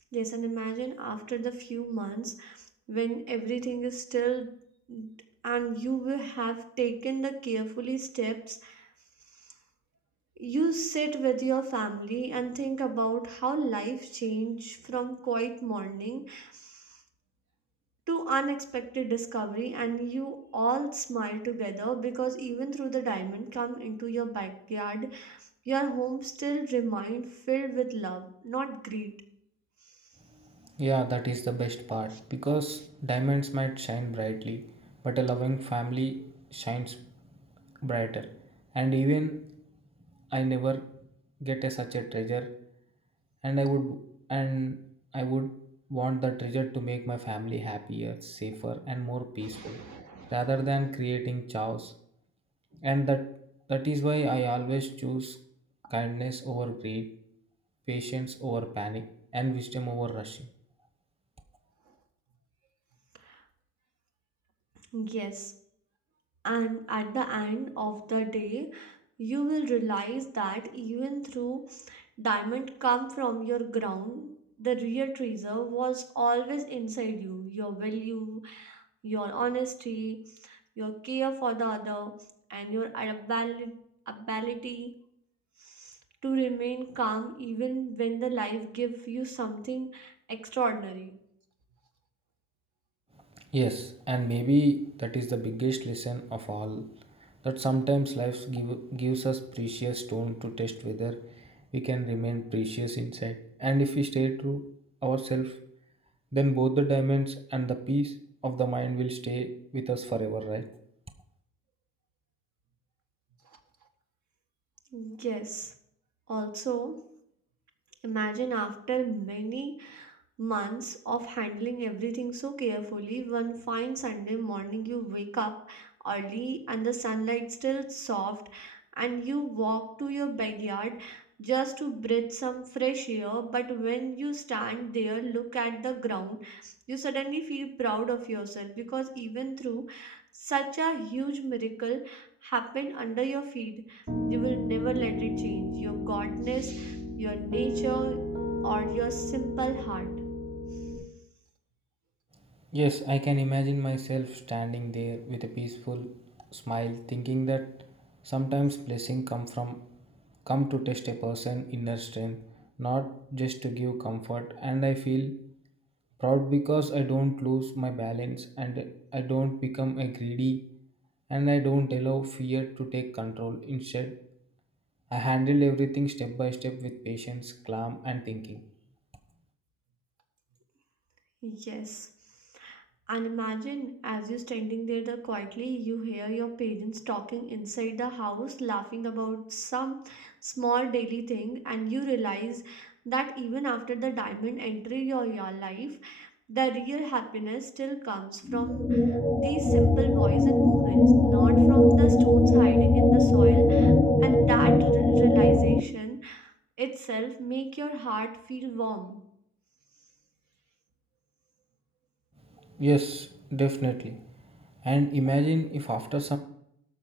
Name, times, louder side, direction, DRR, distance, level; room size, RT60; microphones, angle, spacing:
voice 1, 0.0-4.5 4.9-5.1 5.4-8.9 10.4-17.0 18.1-29.1 49.4-50.7 63.2-63.4 64.9-65.5 66.4-82.1 82.5-83.7 84.1-84.9 85.6-86.0 86.2-91.1 114.9-115.7 116.3-117.0 118.0-148.2 148.6-150.1 181.4-182.1 182.5-203.9 204.2-209.2, right 5 dB, 70° right, 6 dB, 1.6 m, -32 dB
voice 2, 30.8-34.6 35.0-37.0 37.8-38.3 38.7-39.4 40.3-40.8 41.4-42.5 43.4-44.0 44.3-44.8 45.1-45.5 45.9-49.8 50.3-51.9 52.8-53.2 53.7-55.4 55.9-57.0 57.9-59.0 59.3-60.5 93.5-96.8 97.4-104.6 105.0-105.6 106.3-108.1 108.4-110.6 152.7-156.1 156.5-157.6 158.2-159.8 160.5-162.4 162.8-165.3 166.2-168.8 169.1-170.6 171.3-174.1 175.1-178.6 212.7-214.2 214.8-216.4, right 2 dB, 20° right, 9 dB, 1.2 m, -29 dB
Piano, 144.1-151.0, left 1 dB, 40° right, 4.3 m, -33 dB
sound 1, 198.5-205.8, left 2 dB, 10° left, 0.7 m, -20 dB
12.0 x 6.5 x 5.9 m, 0.72 s
cardioid pair, 90°, 30 cm